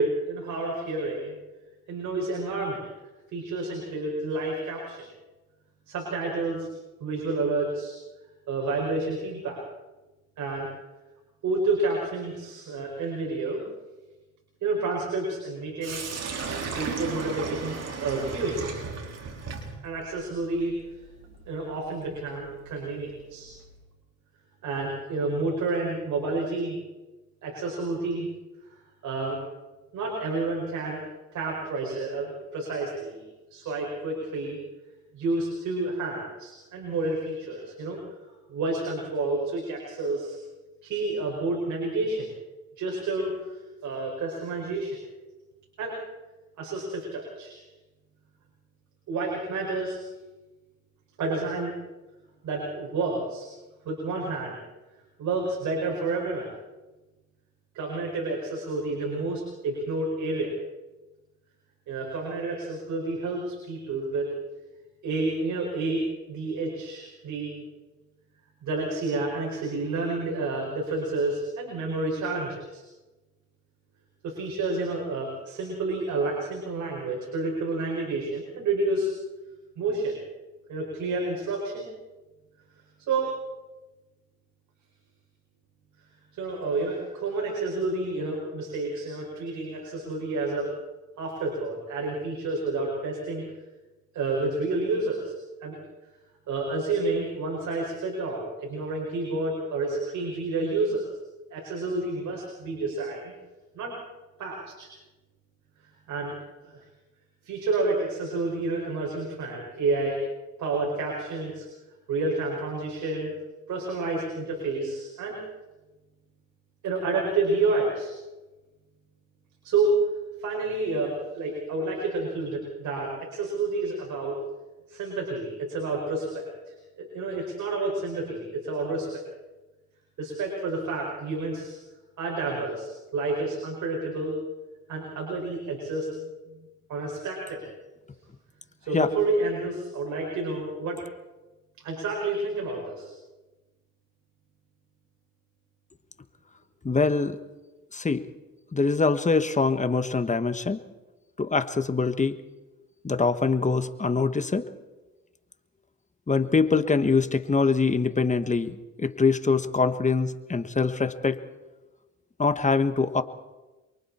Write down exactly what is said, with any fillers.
and hard of hearing in noisy environment. Features include live caption, subtitles, visual alerts, uh, vibration feedback, and auto captions uh, in video, you know, transcripts and meetings, notification uh, reviews, and accessibility, you know, often become convenience. And you know, motor and mobility, accessibility, uh, not everyone can tap precisely, swipe quickly, use two hands, and modern features, you know, voice control, switch access, key uh, board navigation, gesture uh, customization, and assistive touch. Why it matters? A design that works with one hand works better for everyone. Cognitive accessibility, the most ignored area. You know, cognitive accessibility helps people with a you know A D H D, dyslexia, anxiety, learning uh, differences, and memory challenges. So features, you know, uh, simply a uh, simple language, predictable navigation, and reduce motion. You know, clear instruction. So, so uh, you know, common accessibility, you know, mistakes. You know, treating accessibility as an afterthought, adding features without testing uh, with real users, and uh, assuming one size fits all, ignoring keyboard or screen reader users. Accessibility must be designed, not patched. And future-oriented accessibility, you know, emerging trend, A I-powered captions, real-time transition, personalized interface, and you know, adaptive U Is. So finally, uh, like I would like to conclude that accessibility is about sympathy. It's about respect. You know, it's not about sympathy. It's about respect. Respect for the fact humans are diverse, life is unpredictable, and ability exists on a spectrum. So yeah. Before we end this, I would like to know what exactly you think about this. Well, see, there is also a strong emotional dimension to accessibility that often goes unnoticed. When people can use technology independently, it restores confidence and self respect. Not having to up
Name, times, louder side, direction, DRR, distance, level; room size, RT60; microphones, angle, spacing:
voice 1, 0.0-1.3 1.9-2.8 3.3-5.1 5.9-6.7 7.0-7.9 8.5-9.6 10.4-10.7 11.4-13.6 14.6-16.2 16.7-18.7 19.8-20.7 21.5-23.5 24.6-26.8 27.4-28.3 28.7-28.8 29.0-29.4 29.9-31.0 31.3-33.2 33.5-34.6 35.1-38.2 38.5-40.4 40.8-42.3 42.8-43.5 43.8-45.0 45.8-46.0 46.6-47.6 49.1-50.0 51.2-51.7 52.4-53.5 53.8-54.6 55.2-56.5 57.7-60.5 61.9-64.3 65.0-67.6 68.6-72.8 74.2-79.1 79.8-80.2 80.7-81.9 83.1-83.4 86.3-90.7 91.2-93.4 94.1-95.3 95.6-95.8 96.5-101.1 101.5-103.3 103.7-104.0 104.4-104.9 106.1-106.3 106.6-106.8 107.4-110.2 110.6-111.7 112.1-113.3 113.7-115.4 116.8-118.1 119.6-119.9 120.4-124.4 124.9-129.2 130.2-131.8 132.2-134.4 134.9-136.2 136.9-137.6 138.8-141.0 141.8-143.1, right 3 dB, 75° right, -1 dB, 5.9 m, -29 dB
Sink (filling or washing), 15.8-23.7, right 5 dB, 60° right, 4.6 m, -37 dB
voice 2, 146.8-147.4 147.9-148.3 148.7-150.8 151.4-152.4 153.0-154.6 156.3-161.4 162.4-163.2, left 4 dB, 25° left, 10 dB, 1.4 m, -24 dB
28.5 x 23.5 x 4.4 m, 1.1 s
cardioid pair, 90°, 30 cm